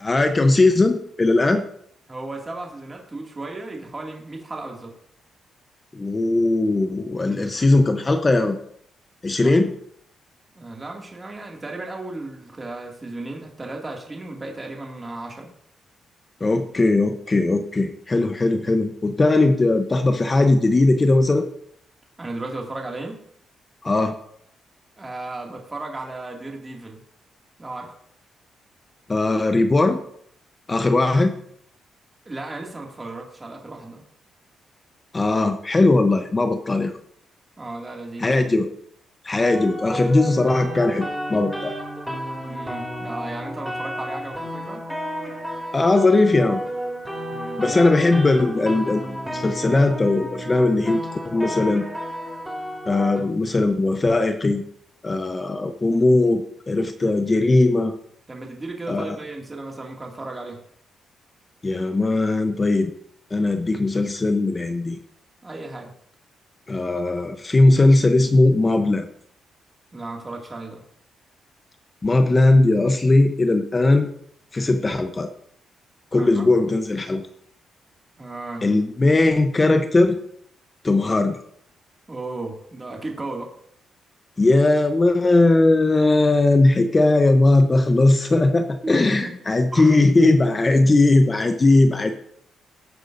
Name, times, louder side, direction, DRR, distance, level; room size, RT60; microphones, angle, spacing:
voice 1, 0.0-1.6 5.9-8.6 9.2-9.7 16.4-21.5 23.8-24.2 29.1-30.0 30.7-31.3 35.1-36.9 38.2-38.7 39.2-41.7 45.7-46.6 47.6-51.9 52.9-54.6 55.0-57.9 58.9-59.1 61.6-62.9 63.3-65.0 66.7-69.1 72.0-74.1 74.5-75.3 76.1-77.2 78.6-80.2 80.8-81.4 84.4-92.1, left 2 dB, 25° left, 7 dB, 0.8 m, -19 dB
voice 2, 2.1-5.0 7.2-7.5 9.4-9.6 10.6-15.5 22.2-23.2 25.0-27.0 27.6-27.9 32.2-34.0 37.6-38.3 42.3-44.8 47.3-47.9 58.3-60.6 65.4-65.9 69.9-70.8 76.1-76.5 78.2-78.8 82.1-83.5 88.8-88.9 89.2-89.3 89.7-90.0, right 2 dB, 20° right, 0 dB, 2.2 m, -35 dB
sound 1, 39.4-53.2, equal, 5° right, 2.7 m, -32 dB
18.0 x 9.3 x 2.6 m, 0.68 s
cardioid pair, 105°, 0 cm